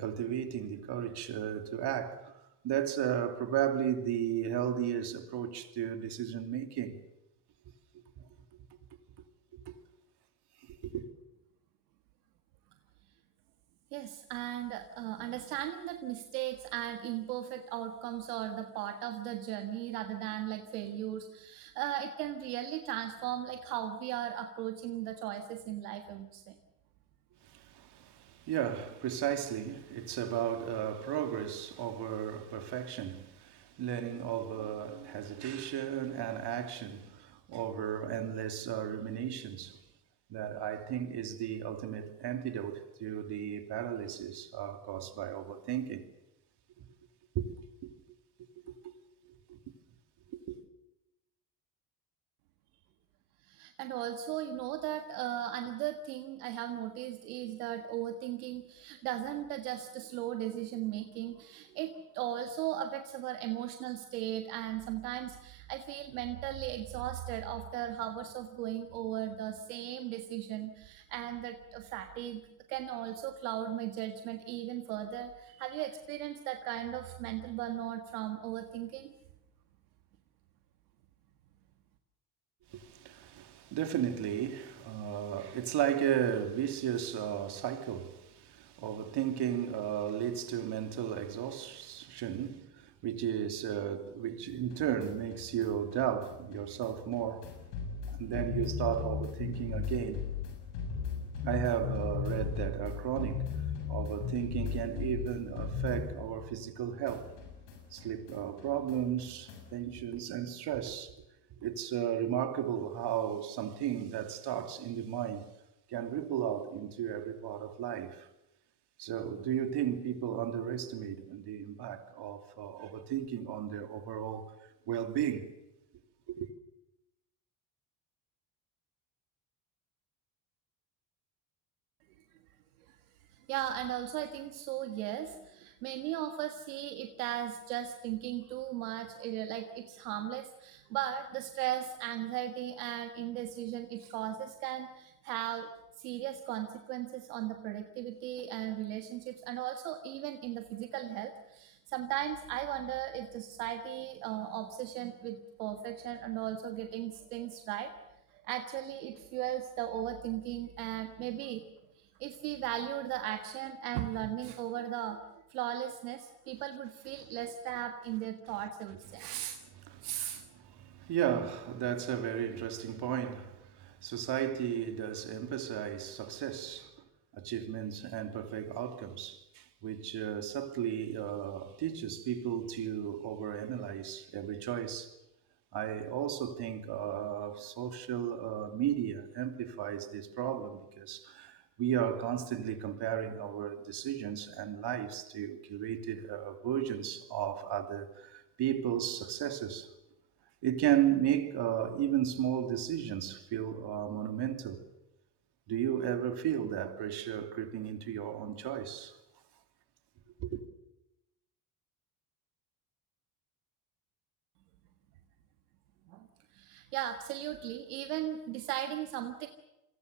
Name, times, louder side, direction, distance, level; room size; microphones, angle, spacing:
voice 1, 0.0-2.3 2.6-6.9 7.9-8.0 8.5-8.6 9.5-9.8 10.6-11.0 27.4-39.8 40.3-46.0 46.8-46.9 47.3-47.5 47.8-47.9 48.4-48.9 49.2-49.6 50.3-50.6 82.7-97.5 98.1-100.3 101.4-103.5 103.9-107.3 107.9-111.1 111.6-115.5 115.9-118.3 119.0-124.5 124.9-125.5 126.3-126.5 167.2-167.3 169.2-169.4 169.9-170.2 170.6-176.9 177.3-185.1 185.7-199.9 200.6-204.8 205.7-209.2 210.4-210.6, right 10 dB, 60° right, 3.0 m, -34 dB
voice 2, 13.9-26.6 53.5-72.4 72.7-79.1 133.5-145.7 146.0-157.9 158.4-161.6 162.2-169.6 170.0-170.4 216.1-216.3 216.5-219.5, right 12 dB, 85° right, 1.7 m, -37 dB
sound 1, 94.5-106.8 107.1-109.8, left 6 dB, 80° left, 7.3 m, -38 dB
28.0 x 22.5 x 6.8 m
hypercardioid pair, 70°, 45 cm